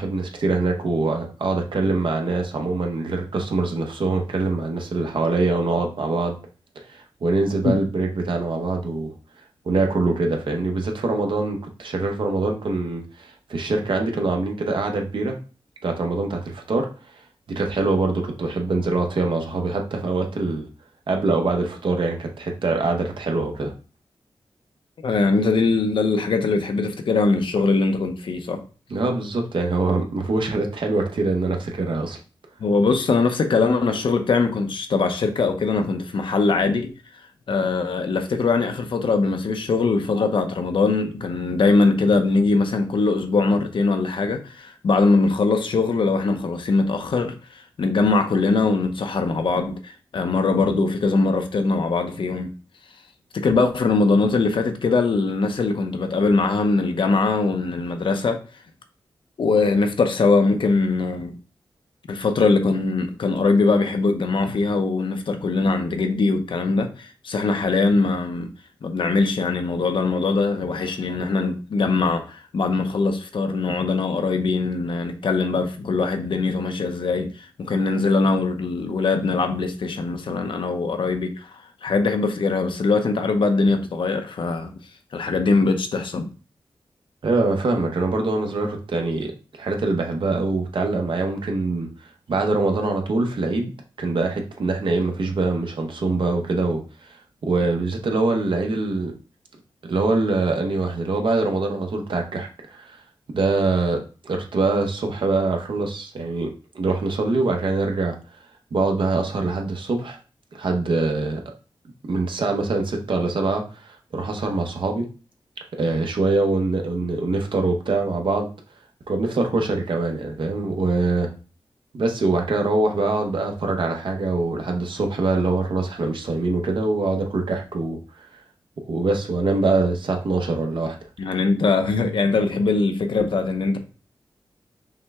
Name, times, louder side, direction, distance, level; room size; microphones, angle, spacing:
voice 1, 0.0-6.4 6.9-9.1 9.6-15.4 15.8-16.9 17.5-20.7 21.1-23.7 28.9-32.2 87.2-89.3 89.6-91.9 92.3-93.7 94.0-97.2 97.4-99.1 99.8-103.0 103.3-106.5 106.7-108.2 108.7-110.2 110.5-111.4 112.0-115.0 115.8-118.5 119.1-121.3 121.9-128.4 128.9-131.0, right 3 dB, 70° right, 0.9 m, -24 dB
voice 2, 25.0-28.6 32.6-36.9 37.5-52.5 53.3-58.4 59.4-61.4 62.1-68.5 68.8-84.7 85.1-86.3 131.2-133.8, left 3 dB, 70° left, 0.6 m, -21 dB
5.6 x 2.2 x 3.4 m
cardioid pair, 70°, 9 cm